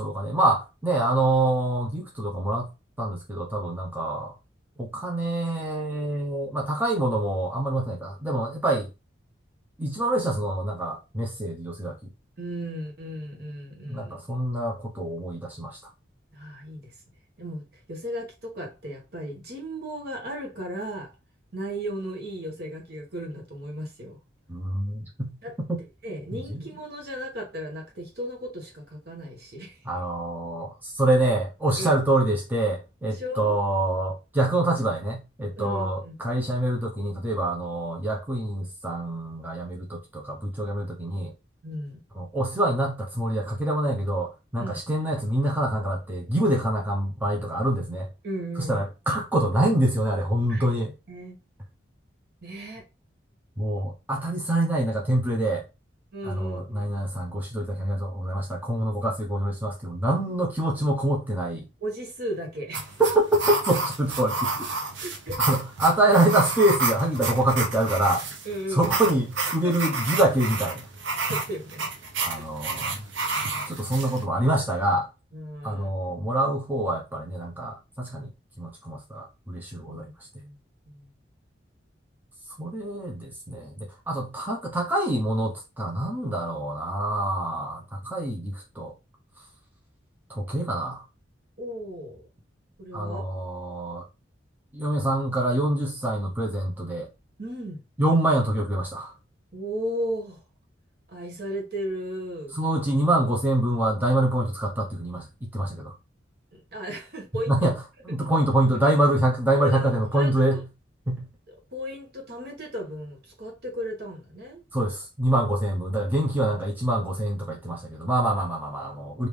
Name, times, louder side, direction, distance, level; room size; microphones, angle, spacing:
voice 1, 0.0-2.7 3.0-4.3 4.8-8.9 9.8-11.9 13.8-15.8 24.5-25.4 25.7-25.8 26.3-26.6 29.8-41.3 42.2-48.1 48.6-50.9 53.6-55.6 56.2-61.7 63.0-63.3 63.6-64.7 65.4-68.2 68.7-70.9 72.2-73.0 73.7-75.1 75.6-78.3 78.6-80.0 82.6-88.9 90.3-91.0 92.9-94.0 94.7-97.1 98.0-99.1 102.5-105.9 107.5-107.7 108.1-110.7 111.1-111.3 114.7-119.3, right 1 dB, 10° right, 0.6 m, -25 dB
voice 2, 12.4-14.1 16.3-16.9 17.4-17.6 17.9-21.1 21.5-24.2 25.4-25.6 26.0-29.8 31.8-31.9 33.1-33.6 35.6-36.2 41.6-42.0 44.6-44.8 48.2-48.8 50.5-51.4 52.4-52.8 56.1-56.9 61.8-62.9 65.0-65.4 67.4-67.5 68.4-68.9 69.4-69.7 71.2-71.9 72.3-72.5 75.3-75.9 79.8-80.0 80.3-80.6 80.9-81.1 91.6-92.2 92.8-93.2 97.4-97.8 99.5-100.4 101.1-102.6 106.5-107.7 109.6-110.6 111.5-114.6, equal, 55° right, 1.1 m, -35 dB
sound 1, 62.7-74.2, right 3 dB, 75° right, 0.7 m, -30 dB
3.5 x 2.6 x 3.1 m
head